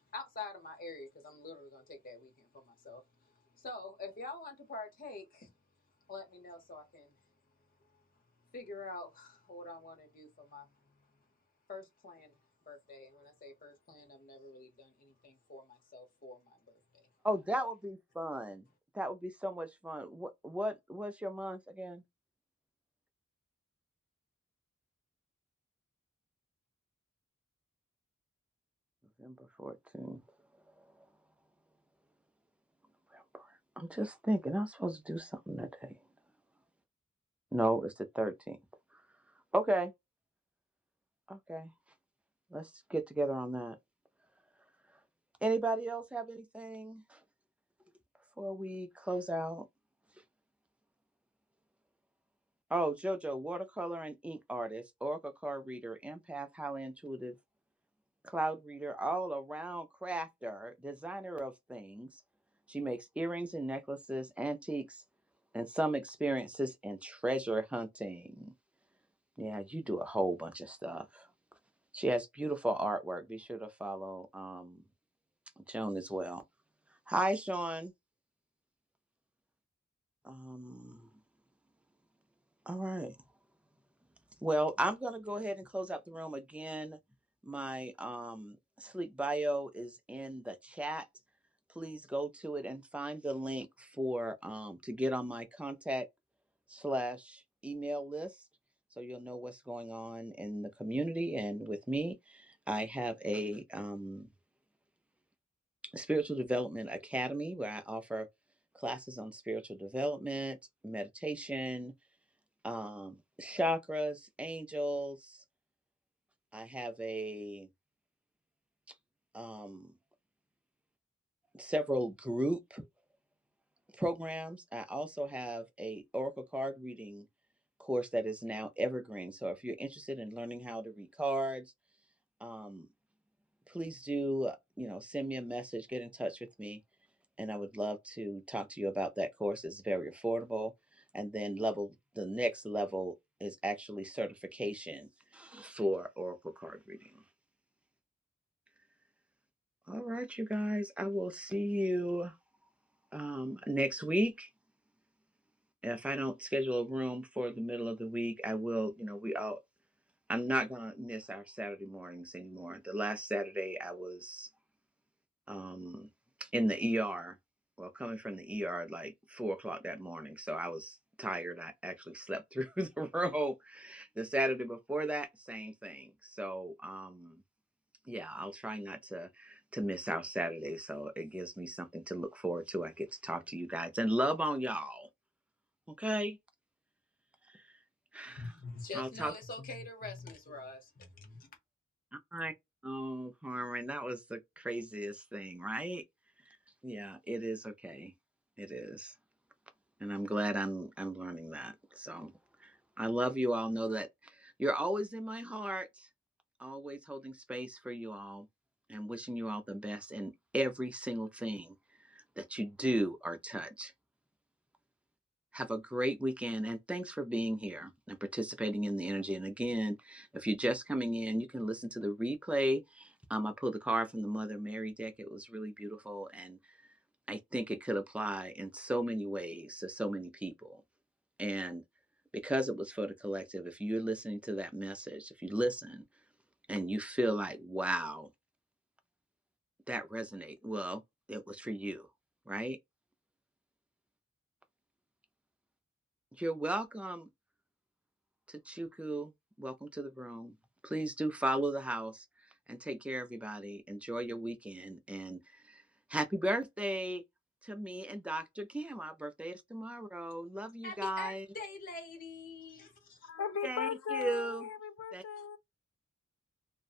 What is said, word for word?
outside of my area, because I'm literally going to take that weekend for myself. So if y'all want to partake, let me know so I can figure out what I want to do for my first planned birthday. And when I say first planned, I've never really done anything for myself for my birthday. Oh, that would be fun. That would be so much fun. What what what's your month again? November fourteenth. November. I'm just thinking I'm supposed to do something that day. No, it's the thirteenth. Okay. Okay. Let's get together on that. Anybody else have anything before we close out? Oh, JoJo, watercolor and ink artist, oracle card reader, empath, highly intuitive, cloud reader, all around crafter, designer of things. She makes earrings and necklaces, antiques, and some experiences in treasure hunting. Yeah, you do a whole bunch of stuff. She has beautiful artwork. Be sure to follow um, Joan as well. Hi, Sean. Um, all right. Well, I'm going to go ahead and close out the room again. My um, sleep bio is in the chat. Please go to it and find the link for um, to get on my contact slash email list, so you'll know what's going on in the community and with me. I have a um, spiritual development academy where I offer classes on spiritual development, meditation, um, chakras, angels. I have a um, several group programs. I also have a oracle card reading course that is now evergreen. So if you're interested in learning how to read cards, um, please do, you know, send me a message, get in touch with me, and I would love to talk to you about that course. It's very affordable. And then level, the next level is actually certification for oracle card reading. All right, you guys, I will see you um, next week. If I don't schedule a room for the middle of the week, I will, you know, we all, I'm not going to miss our Saturday mornings anymore. The last Saturday I was um, in the E R, well, coming from the E R at like four o'clock that morning. So I was tired. I actually slept through the room. The Saturday before that, same thing. So, um, yeah, I'll try not to, to miss our Saturday. So it gives me something to look forward to. I get to talk to you guys and love on y'all. Okay. Just I'll know talk- it's okay to rest, Miss Roz. I know, Harmon. That was the craziest thing, right? Yeah, it is okay. It is. And I'm glad I'm I'm learning that. So I love you all. Know that you're always in my heart, always holding space for you all, and wishing you all the best in every single thing that you do or touch. Have a great weekend, and thanks for being here and participating in the energy. And again, if you're just coming in, you can listen to the replay. Um, I pulled the card from the Mother Mary deck. It was really beautiful, and I think it could apply in so many ways to so many people. And because it was for the collective, if you're listening to that message, if you listen and you feel like, wow, that resonates, well, it was for you, right? You're welcome to Chuku. Welcome to the room. Please do follow the house and take care, everybody. Enjoy your weekend. And happy birthday to me and Doctor Kim. Our birthday is tomorrow. Love you happy guys. Happy birthday, ladies. Happy Thank birthday. you. Happy birthday.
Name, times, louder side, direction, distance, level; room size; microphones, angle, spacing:
voice 1, 0.1-3.0 3.5-5.5 6.1-7.1 8.5-10.7 11.7-12.4 12.7-17.1 188.3-191.5 260.8-263.3, left 3 dB, 40° left, 0.9 m, -46 dB
voice 2, 17.2-18.7 18.9-22.0 29.2-30.2 33.1-33.5 33.8-35.9 37.5-38.6 39.5-39.9 41.3-41.7 42.5-43.8 45.4-47.2 48.4-49.7 52.7-57.4 58.2-62.1 62.7-65.0 65.5-68.5 69.4-71.3 71.9-74.8 75.6-76.4 77.1-77.9 80.2-81.0 82.7-83.1 84.4-87.0 87.4-91.0 91.7-96.1 96.7-98.4 99.0-104.3 105.9-108.3 108.7-110.6 110.8-111.9 112.6-115.4 116.5-117.7 119.3-119.9 121.5-122.9 124.0-127.3 127.8-131.7 132.4-132.9 133.7-136.8 137.4-140.7 141.1-143.1 143.4-147.1 149.9-152.4 153.1-154.5 155.8-159.6 160.3-164.5 165.5-166.1 166.4-167.4 167.8-177.4 178.1-185.1 186.0-186.4 188.1-188.4 188.9-189.3 192.3-192.5 192.8-196.0 196.5-196.6 196.8-198.1 198.6-199.1 200.0-202.3 202.6-202.7 203.0-206.1 206.6-208.5 208.9-211.7 212.4-213.9 215.5-226.6 227.3-230.8 231.4-231.8 232.3-236.0 236.7-238.3 239.9-241.0 241.3-242.1 242.5-242.8 246.4-247.3 248.5-249.3 249.6-250.5 250.8-252.2 252.7-255.4 255.7-255.8 256.1-257.2 257.6-261.4 263.6-264.7 265.1-265.2, right 1 dB, 5° right, 0.4 m, -36 dB
voice 3, 263.3-265.6, left 7 dB, 70° left, 0.4 m, -37 dB
2.6 x 2.2 x 2.4 m
head